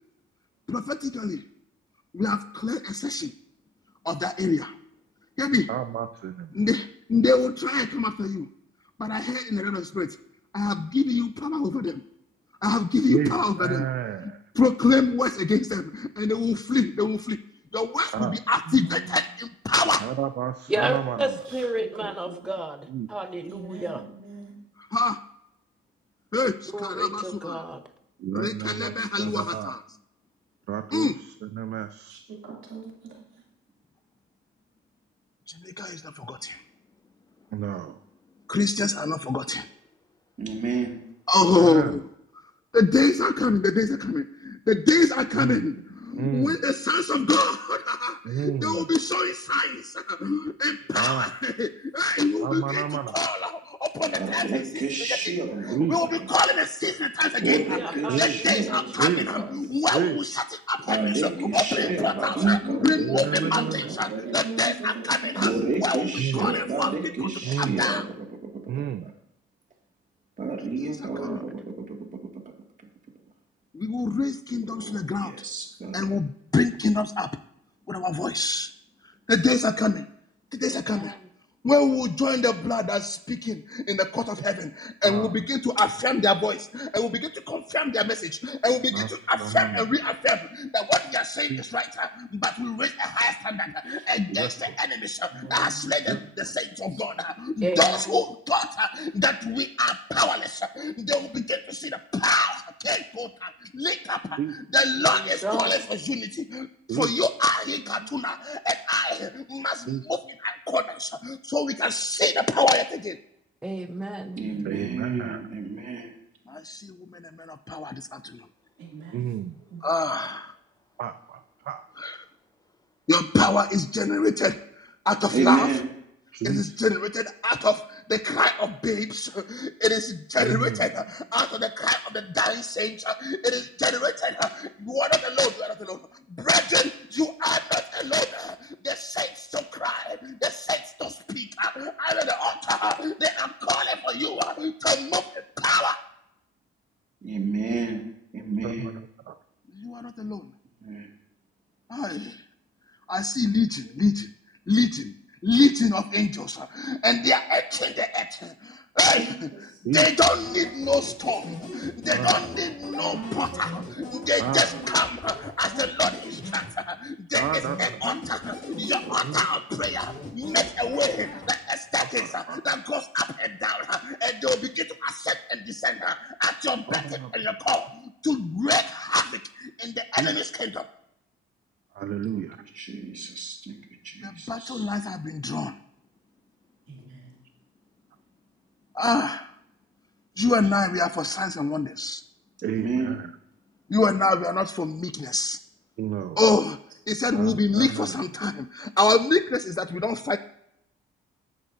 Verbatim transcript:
prophetically, we have cleared a section of that area. Hear me? They, they will try and come after you. But I heard in the realm of the Spirit, I have given you power over them. I have given you power over them. Proclaim words against them, and they will flee. They will flee. Your words will be activated in power. Yeah, the spirit man of God. Hallelujah. Ha. Hey, glory to God. Mm. Jamaica is not forgotten. No. Christians are not forgotten. Amen. Oh, the days are coming. The days are coming. The days are coming. Mm. When the sons of God, mm. they will be showing signs and power. We will be going to call upon the times and seasons. We will be calling the season and times again. The days are coming when we will set it up and open portals, removing mountains. The days are coming when we will be calling for people to come down. We will raise kingdoms to the ground, yes, and we'll bring kingdoms up with our voice. The days are coming. The days are coming. When we will join the blood that's speaking in the court of heaven, and we'll begin to affirm their voice, and we'll begin to confirm their message, and we'll begin to affirm and reaffirm that what we are saying is right, but we raise a higher standard against the enemies that have slain the, the saints of God. Yeah. Those who thought that we are powerless, they will begin to see the power. Okay, link up. The Lord is calling for unity. For you are in Katuna, and I must move in accordance, so we can see the power yet again. Amen. Amen. Amen. I see women and men of power this afternoon. Amen. Ah. Your power is generated out of Amen. Love. It is generated out of the cry of babes. It is generated out of the cry of the dying saints. It is generated. You are not alone. You are not alone. Brethren, you are not alone. The saints don't cry. The saints don't speak. Under the altar, they are calling for you to move in power. Amen. Amen. You are not alone. I, I see legion, legion, legion. Legion of angels, and they are entering the earth. They don't need no storm. They don't need no potter. They just come as the Lord instructs. There is an altar, your altar of prayer. Make a way that a staircase that goes up and down, and they will begin to ascend and descend at your beck and your call to wreak havoc in the enemy's kingdom. Hallelujah. Jesus. Thank you, Jesus. The battle lines have been drawn. Amen. Ah, you and I, we are for signs and wonders. Amen. You and I, we are not for meekness. No. Oh, he said we'll be meek for some time. Our meekness is that we don't fight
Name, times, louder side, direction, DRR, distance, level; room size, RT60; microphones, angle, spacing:
voice 1, 0.7-1.4 2.1-3.3 4.1-4.7 5.4-5.7 6.5-8.5 9.0-10.1 10.5-12.0 12.6-13.9 14.6-17.4 17.7-20.0 24.9-25.2 26.3-27.6 28.3-29.8 30.9-31.2 35.6-36.6 38.5-39.7 41.3-42.0 42.7-45.7 46.0-52.8 53.1-55.2 55.6-57.8 58.2-65.5 65.8-66.9 67.2-67.3 67.6-68.1 70.6-71.4 73.7-75.3 75.9-77.3 77.9-78.7 79.3-80.0 80.5-81.2 81.6-113.2 116.5-118.4 119.8-120.5 122.0-122.2 123.1-125.7 126.4-136.0 136.3-145.2 145.6-146.0 149.7-150.5 151.9-152.4 153.1-154.3 154.7-155.1 155.4-159.5 159.9-180.8 184.2-185.8 188.9-189.5 190.4-192.2 193.9-195.6 196.4-196.8 197.1-200.4, left 3 dB, 20° left, 12 dB, 0.4 m, -25 dB
voice 2, 5.7-6.5 13.1-14.4 18.1-18.3 20.0-21.3 22.9-23.1 28.2-28.9 29.2-29.7 30.7-32.2 37.5-38.0 41.5-42.0 45.3-45.7 46.1-46.6 48.2-48.9 50.9-51.3 52.4-53.2 55.7-56.0 58.0-58.4 59.0-59.3 59.9-60.2 63.0-63.9 66.2-66.6 67.4-67.8 68.7-69.1 85.0-85.3 88.9-89.1 89.4-89.8 91.5-91.6 94.3-94.8 96.1-96.5 104.4-104.5 106.9-107.1 109.9-110.0 114.6-115.4 119.1-119.6 121.0-121.8 126.3-126.8 130.4-130.9 148.6-148.9 149.3-149.4 159.8-160.1 162.1-162.5 164.4-164.9 167.3-167.9 169.2-169.5 172.0-172.7 176.9-177.3 180.2-180.4 181.9-182.6 190.6-190.7 192.6-193.3 196.0-196.4 197.3-198.2, right 10 dB, 55° right, 11 dB, 0.4 m, -30 dB
voice 3, 18.6-19.2 21.8-22.3 23.5-24.6 28.7-29.2 32.1-33.3 45.7-45.8 61.4-61.5 63.5-65.7 89.3-89.4 95.3-96.3 96.9-97.2 104.2-104.4 107.7-108.1 114.5-114.9 118.8-119.3 119.7-119.8 130.8-131.1 159.2-159.3 159.7-159.8 163.0-163.6 164.7-164.8 168.8-169.4 169.7-170.2 170.5-170.6 186.9-187.3, right 5 dB, 75° right, -1 dB, 2.6 m, -39 dB
voice 4, 20.7-24.0 26.7-27.8 57.7-58.8 59.3-59.5 61.5-62.5 67.4-67.6 67.8-68.0 70.7-71.4 80.6-81.2 97.6-98.0 105.4-105.8 113.6-114.4, right 1 dB, 5° right, 6 dB, 0.8 m, -32 dB
voice 5, 40.4-41.0 54.0-56.3 57.4-58.8 60.9-63.7 65.4-68.6 69.0-69.1 70.4-72.1 74.7-76.1 114.4-116.1 125.3-125.8 147.2-148.0 148.3-148.9 150.8-151.1 182.3-182.4 182.8-183.8 184.0-184.9 192.6-193.1, right 4 dB, 40° right, 2 dB, 2.0 m, -29 dB
sound 1, 160.2-167.1 167.4-169.5 169.8-171.9, left 3 dB, 40° left, 1.9 m, -39 dB
13.5 x 9.0 x 2.6 m, 0.77 s
cardioid pair, 90°, 20 cm